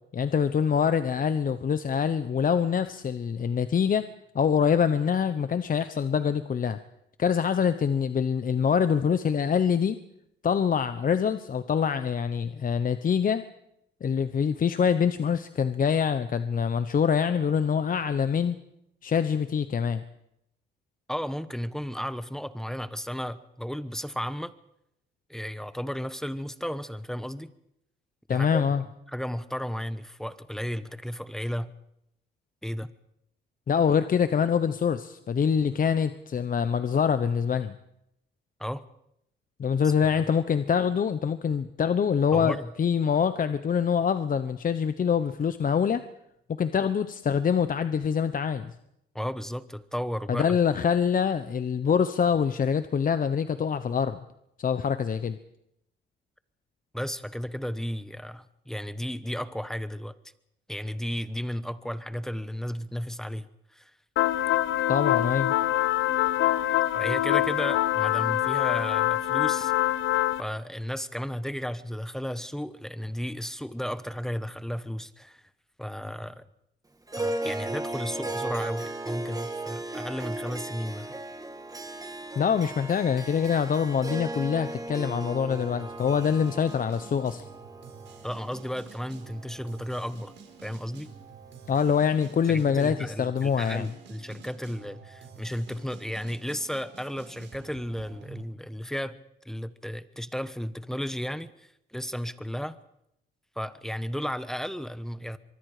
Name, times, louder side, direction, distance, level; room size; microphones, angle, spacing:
voice 1, 0.1-4.1 4.3-6.8 7.2-10.0 10.4-13.4 14.0-18.6 19.0-20.0 28.3-28.8 33.7-37.7 39.6-46.0 46.5-48.7 50.3-54.2 54.6-55.4 64.9-65.5 82.4-87.4 91.7-93.9, left 7 dB, 45° left, 1.0 m, -25 dB
voice 2, 21.1-24.5 25.3-27.5 28.3-28.6 29.1-31.7 32.6-32.9 38.6-38.8 40.1-40.2 42.3-42.7 49.1-50.6 56.9-60.1 60.7-63.9 66.9-69.9 70.4-75.4 75.8-76.4 77.2-81.1 88.2-90.3 90.6-91.1 92.5-99.2 99.4-102.8 103.6-105.4, equal, ahead, 1.2 m, -34 dB
sound 1, 64.2-70.4, left 13 dB, 75° left, 1.0 m, -25 dB
Harp, 77.1-89.6, right 2 dB, 20° right, 2.4 m, -36 dB
sound 2, 85.5-98.5, right 6 dB, 65° right, 4.7 m, -49 dB
24.5 x 23.5 x 5.1 m
cardioid pair, 90°, 20 cm